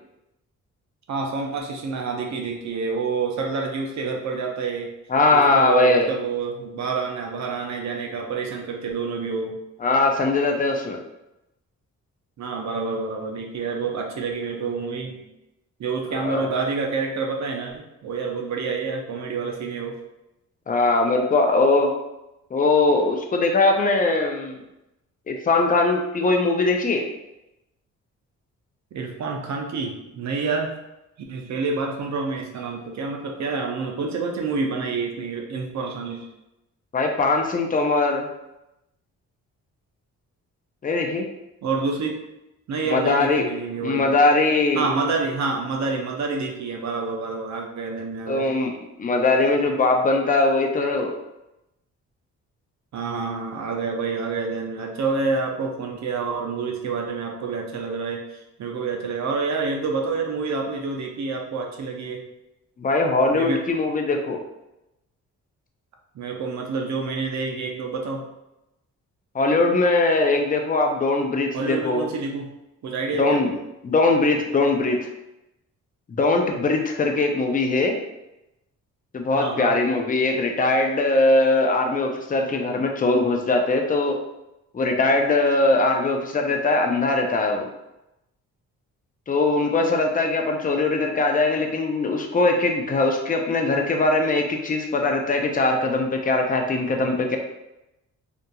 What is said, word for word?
हाँ, सोमनाथ सिन्हा, हाँ देखी देखी है। वो सरदार जी उसके घर पर जाता है, हाँ उसको भाई। मतलब वो बाहर आने बाहर आने जाने का परेशान करते दोनों भी वो। हाँ संजय दत्त है उसमें। हाँ बराबर बराबर, देखी यार, बहुत अच्छी लगी मेरे को मूवी। जो उसके अंदर वो हाँ दादी का कैरेक्टर बताया ना, वो यार बहुत बढ़िया है यार, कॉमेडी वाला सीन है वो। हाँ, मेरे को वो वो उसको देखा है आपने, अम, इरफान खान की कोई मूवी देखी है? इरफान खान की? नहीं यार, ये पहली बार सुन रहा हूँ मैं इसका नाम, तो क्या मतलब क्या है, उन्होंने कौन से कौन से मूवी बनाई है इसने, इरफान खान ने? भाई पान सिंह तोमर, नहीं देखी? और दूसरी? नहीं यार, नहीं मदारी, देखी मैंने ये वाली। मदारी। हाँ मदारी, हाँ मदारी, मदारी देखी है, बराबर बराबर, आ गया ध्यान में, आ तो गया। मदारी में जो बाप बनता है वही तो है वो। हाँ हाँ हाँ, आ गया भाई, आ गया ध्यान में। अच्छा हो गया आपको फोन किया, और मूवीज के बारे में आपको भी अच्छा लग रहा है, मेरे को भी अच्छा लगा। और यार एक दो बताओ यार, मूवी आपने जो देखी है आपको अच्छी लगी है। भाई मैं भी, हॉलीवुड की मूवी देखो। मेरे को मतलब जो मैंने देखी एक दो बताओ। हॉलीवुड में एक देखो आप, डोंट ब्रीथ हॉलीवुड में देखो। कौन सी देखूँ, कुछ आइडिया है क्या डोंट आपको? Don't breathe, don't breathe, don't breathe करके एक मूवी है, जो हाँ बहुत हाँ प्यारी मूवी है। एक रिटायर्ड आर्मी ऑफिसर के घर में चोर घुस जाते हैं, तो वो रिटायर्ड आर्मी ऑफिसर रहता है, अंधा रहता है वो। तो उनको ऐसा लगता है कि अपन चोरी वोरी करके आ जाएंगे, लेकिन उसको एक एक घर, उसके अपने घर के बारे में एक एक चीज पता रहता है कि चार कदम पे क्या रखा है, तीन कदम पे क्या।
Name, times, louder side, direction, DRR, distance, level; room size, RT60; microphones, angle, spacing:
voice 1, 1.1-4.9 5.3-9.6 12.4-15.2 15.8-20.0 28.9-30.7 31.3-36.3 41.6-42.2 42.7-44.1 44.7-48.5 52.9-62.2 63.3-63.6 66.1-68.2 71.5-72.5 72.8-73.6 79.3-79.8, right 4 dB, 60° right, 1 dB, 0.6 m, -28 dB
voice 2, 5.1-6.1 9.8-11.0 16.1-16.5 20.7-21.9 22.5-24.5 25.3-27.0 36.9-38.3 40.8-41.3 42.9-43.5 43.8-44.9 48.3-48.7 49.0-51.2 62.8-64.4 69.3-72.0 73.2-73.5 73.8-75.1 76.1-78.0 79.1-84.2 84.7-87.7 89.3-97.4, left 2 dB, 25° left, 3 dB, 0.5 m, -21 dB
2.7 x 2.6 x 2.3 m, 0.92 s
cardioid pair, 80°, 31 cm